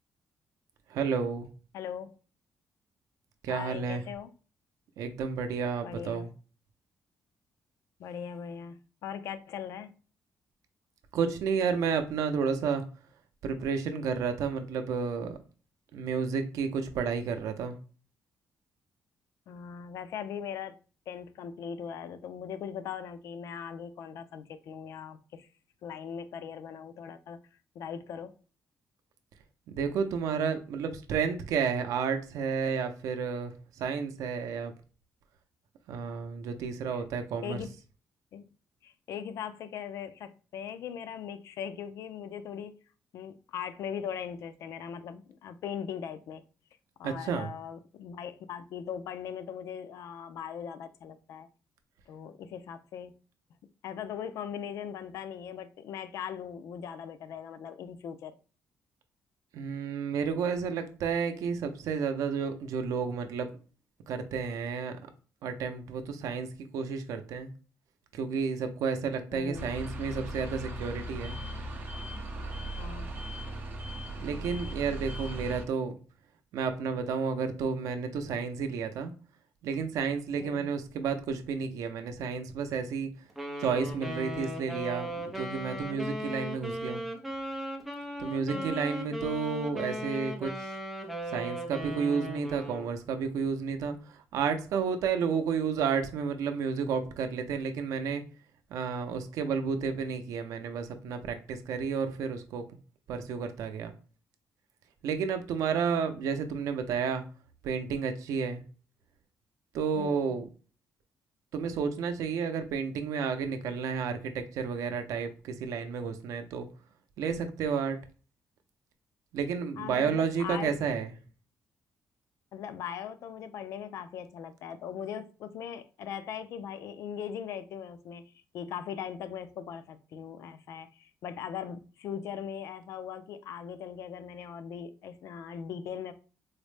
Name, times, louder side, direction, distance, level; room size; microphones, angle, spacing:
voice 1, 0.9-1.5 3.4-4.0 5.0-6.3 11.1-12.8 13.4-15.4 15.9-17.7 29.7-34.7 35.9-37.6 47.0-47.5 59.5-63.5 64.1-65.0 65.4-67.5 68.1-71.4 74.2-76.0 76.5-79.1 79.6-83.1 83.6-87.0 88.2-90.7 91.3-98.2 98.7-102.6 103.1-103.9 105.0-107.2 107.6-108.6 109.7-110.5 111.5-116.7 117.2-118.0 119.3-121.1, right 6 dB, 90° right, 0.5 m, -31 dB
voice 2, 1.7-2.1 3.5-4.3 5.8-6.2 8.0-9.9 19.5-20.8 21.1-25.5 25.8-27.4 27.8-28.3 36.8-37.0 37.4-37.7 38.3-38.5 38.8-42.8 43.1-46.4 47.0-51.5 52.1-53.1 53.8-58.4 69.3-69.7 72.7-73.1 80.4-80.7 88.5-88.8 105.7-106.2 109.9-110.3 119.8-120.7 122.5-136.1, left 8 dB, 65° left, 0.4 m, -40 dB
sound 1, 69.5-75.6, right 1 dB, 35° right, 0.8 m, -38 dB
Wind instrument woodwind instrument, 83.4-92.9, right 1 dB, ahead, 0.5 m, -37 dB
4.0 x 2.0 x 3.2 m
cardioid pair, 175°, 6 cm